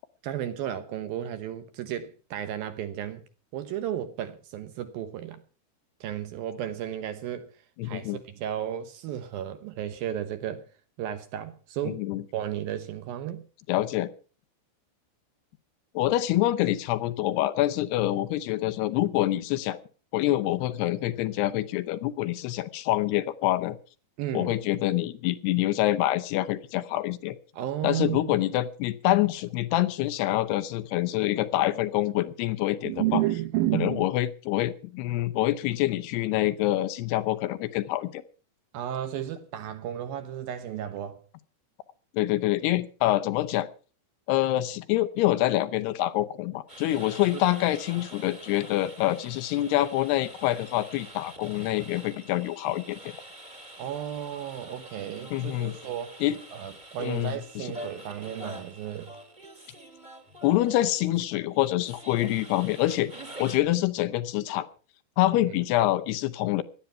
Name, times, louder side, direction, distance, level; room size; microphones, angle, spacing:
voice 1, 0.2-3.2 3.5-5.4 6.0-7.5 7.8-10.7 11.0-12.0 12.3-13.4 24.2-24.6 27.5-28.4 32.8-34.1 38.7-41.2 47.3-47.5 53.8-56.2 56.5-59.1 65.3-65.5, right 11 dB, 75° right, 2.3 m, -33 dB
voice 2, 7.8-8.2 11.9-12.2 13.7-14.1 16.0-19.8 20.1-23.8 24.3-27.4 27.8-33.2 33.7-38.2 42.1-43.7 44.3-53.1 55.3-55.7 56.2-56.4 57.0-57.7 60.4-63.1 63.4-64.7 65.2-66.6, left 15 dB, 75° left, 2.5 m, -26 dB
sound 1, 46.7-63.6, right 1 dB, 15° right, 1.5 m, -46 dB
17.5 x 11.5 x 5.7 m
omnidirectional pair, 5.4 m